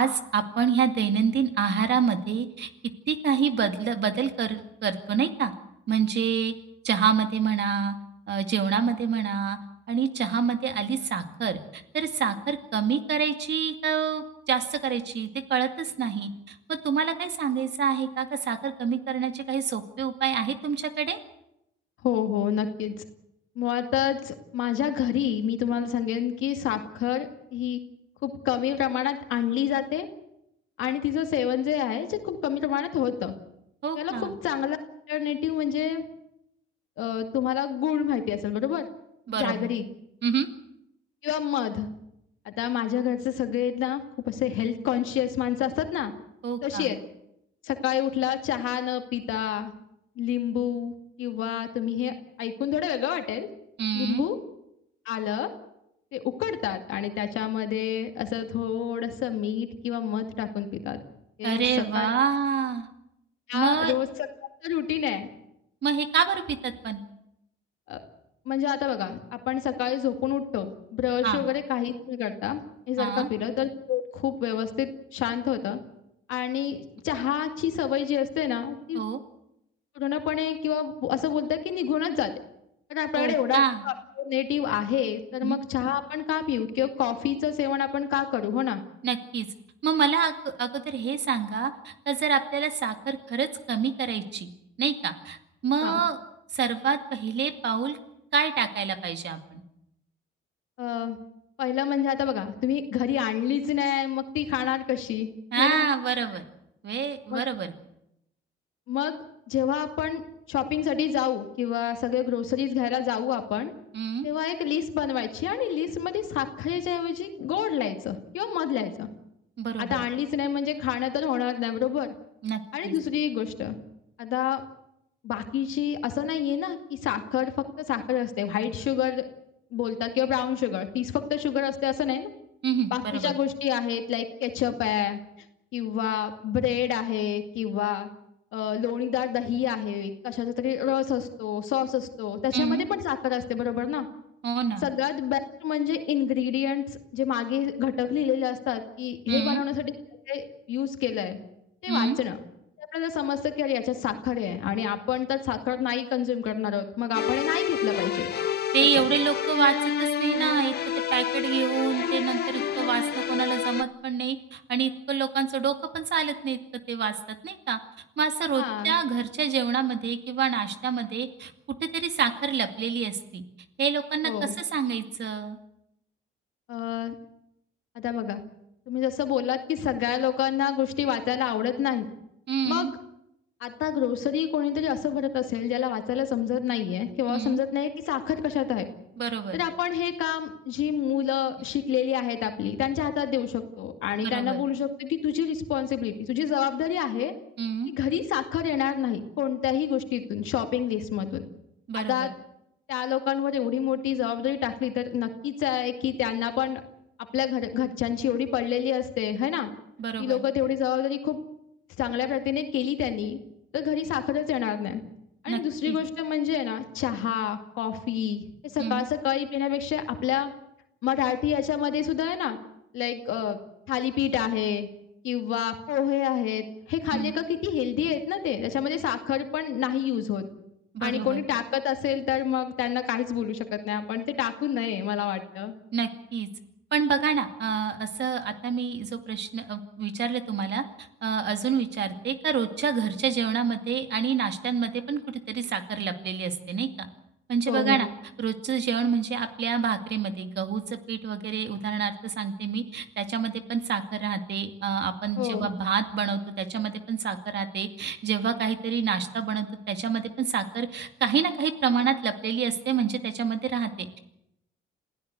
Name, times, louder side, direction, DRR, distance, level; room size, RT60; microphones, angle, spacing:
voice 1, 0.0-2.7 3.1-5.5 5.9-6.5 6.8-7.9 8.3-9.6 9.9-21.2 33.8-34.3 39.3-39.7 40.2-40.5 46.4-46.9 53.8-54.3 61.4-62.9 63.5-63.9 65.8-67.0 71.2-71.4 73.0-73.3 78.9-79.2 83.2-83.8 85.4-85.6 89.0-89.5 89.8-94.5 94.8-95.4 95.6-96.2 96.5-98.0 98.3-99.6 105.5-106.4 106.8-107.7 113.9-114.3 119.6-120.0 122.4-123.0 132.6-133.3 142.5-142.9 144.4-144.9 149.3-149.6 151.9-152.2 158.7-160.7 161.1-166.6 166.9-167.1 167.4-167.8 168.2-171.5 171.8-173.4 173.8-175.6 182.5-182.9 187.3-187.6 189.2-189.6 194.2-194.6 197.6-197.9 201.9-202.3 210.0-210.4 215.5-215.6 215.8-216.0 218.8-219.0 227.1-227.3 230.9-231.4 235.9-236.5 236.9-247.1 247.5-248.1 248.4-264.2, right 7 dB, 60° right, 8 dB, 2.4 m, -27 dB
voice 2, 22.0-23.0 23.6-27.8 28.2-30.1 30.8-33.3 34.0-34.8 35.1-36.0 37.0-38.9 39.4-39.9 41.2-41.9 42.5-46.1 46.6-47.0 47.6-49.7 50.2-50.9 51.2-53.5 53.9-54.4 55.1-55.5 56.1-61.0 61.4-62.1 63.5-64.3 64.6-65.3 67.9-68.0 68.5-72.6 72.9-75.8 76.3-79.0 80.0-82.3 82.9-83.6 83.8-88.8 95.8-96.0 100.8-101.2 101.6-105.3 105.6-105.9 107.3-107.4 108.9-109.2 109.5-110.2 110.5-113.7 114.2-119.1 119.8-122.1 122.7-123.8 124.2-124.6 125.2-129.2 129.7-132.3 132.9-135.2 135.7-138.1 138.5-144.1 144.8-149.9 150.3-151.4 151.8-152.4 152.8-158.3 159.0-159.1 168.5-169.0 174.2-174.5 176.7-177.2 178.0-178.4 178.9-182.1 182.6-182.9 183.6-188.9 189.5-197.3 197.9-201.4 201.9-202.3 202.9-206.8 207.3-209.7 210.2-211.4 212.0-213.4 213.7-215.0 215.4-218.5 218.7-220.5 221.0-222.6 222.9-223.6 223.9-224.9 225.2-230.4 231.0-235.7 247.7-248.1 255.4-255.7, left 10 dB, 90° left, 6 dB, 2.3 m, -28 dB
sound 1, 157.1-163.8, left 9 dB, 55° left, 0.8 m, -28 dB
27.0 x 16.0 x 8.2 m, 0.79 s
cardioid pair, 90°, 20 cm